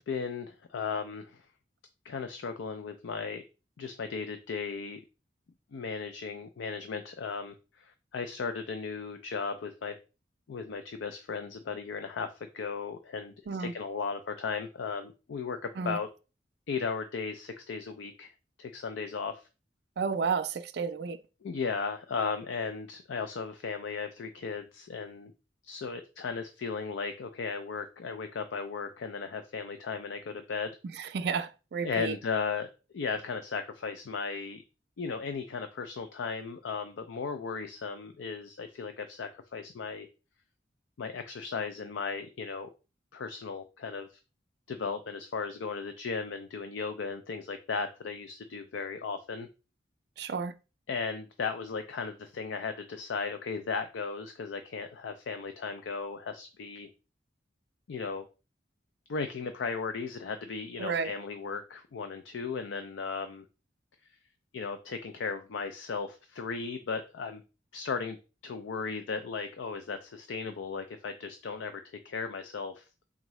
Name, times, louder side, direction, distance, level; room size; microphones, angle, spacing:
voice 1, 0.0-1.4 2.1-3.4 3.8-5.0 5.7-10.0 10.5-16.1 16.7-18.3 18.6-19.5 21.4-25.3 25.6-30.7 31.8-32.7 32.9-34.6 35.0-40.1 41.0-42.7 43.1-44.1 44.7-49.5 50.9-56.9 57.9-58.2 59.1-63.4 64.5-67.4 67.7-68.2 68.4-72.8, left 5 dB, 90° left, 0.4 m, -36 dB
voice 2, 20.0-21.2 31.0-32.1 50.2-50.5 60.8-61.1, right 5 dB, 65° right, 0.4 m, -31 dB
3.7 x 3.5 x 3.1 m
head